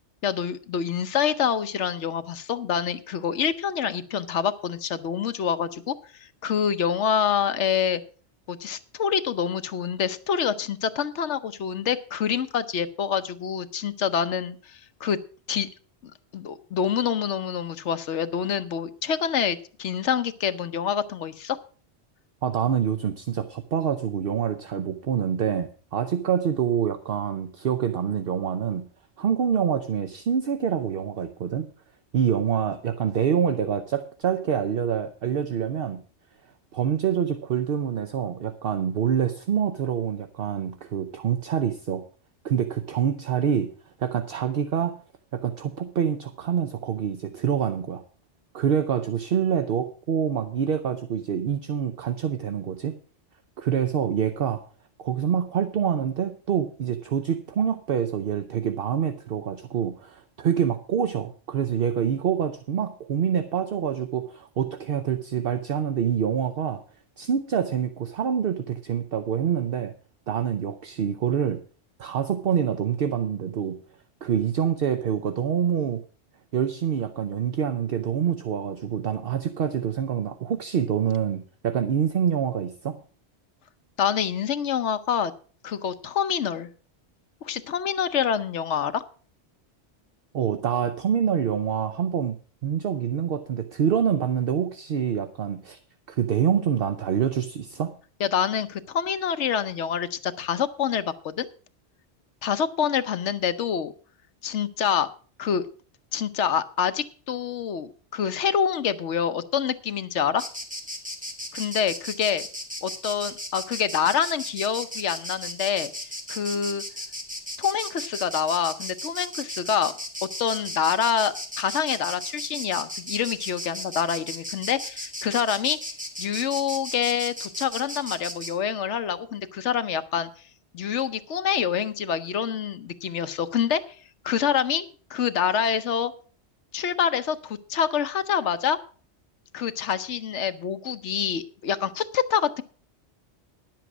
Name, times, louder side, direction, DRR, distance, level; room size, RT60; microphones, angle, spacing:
voice 1, 0.2-5.9 6.2-8.0 8.5-15.2 15.5-15.7 16.3-21.6 84.0-85.3 85.6-86.7 87.4-89.0 98.2-101.5 102.4-103.9 104.4-105.1 105.4-105.6 106.1-110.5 111.5-112.4 112.8-115.9 116.3-116.8 117.6-119.9 120.4-125.9 126.2-130.3 130.7-133.8 134.2-136.1 136.7-138.8 139.5-142.6, left 8 dB, 80° left, 12 dB, 1.1 m, -26 dB
voice 2, 22.4-28.8 29.2-31.7 32.1-36.0 36.7-42.0 42.4-43.7 44.0-44.9 45.3-48.0 48.5-53.0 53.6-54.6 55.0-66.8 67.2-69.9 70.3-71.6 72.0-73.8 74.2-76.0 76.5-83.0 90.3-95.8 96.1-97.9, right 8 dB, 60° right, 9 dB, 0.9 m, -26 dB
Insect, 110.4-128.5, equal, 5° right, 2.0 m, -35 dB
11.0 x 7.6 x 6.0 m, 0.42 s
omnidirectional pair, 1.2 m